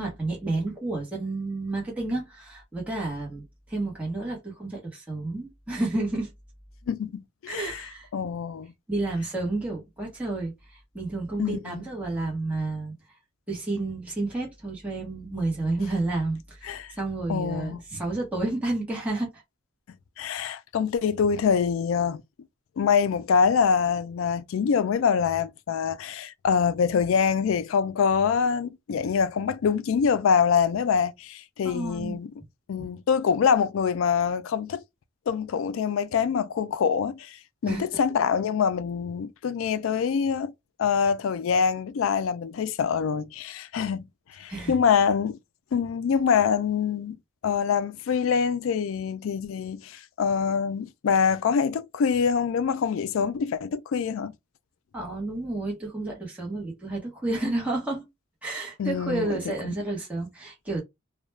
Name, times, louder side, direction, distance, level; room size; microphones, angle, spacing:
voice 1, 0.0-6.3 7.5-8.1 8.9-13.0 13.5-19.4 31.6-32.2 32.8-32.9 37.6-38.0 44.5-44.7 54.9-58.1 58.4-60.8, right 2 dB, 5° right, 1.0 m, -31 dB
voice 2, 6.9-7.9 8.1-8.7 11.4-11.8 16.6-16.9 17.3-17.8 20.2-22.2 22.8-32.3 32.7-34.8 35.3-37.4 37.6-40.5 40.8-44.1 44.3-45.4 45.7-47.2 47.4-54.3 58.8-59.7, left 6 dB, 70° left, 0.3 m, -25 dB
2.3 x 2.1 x 3.2 m
head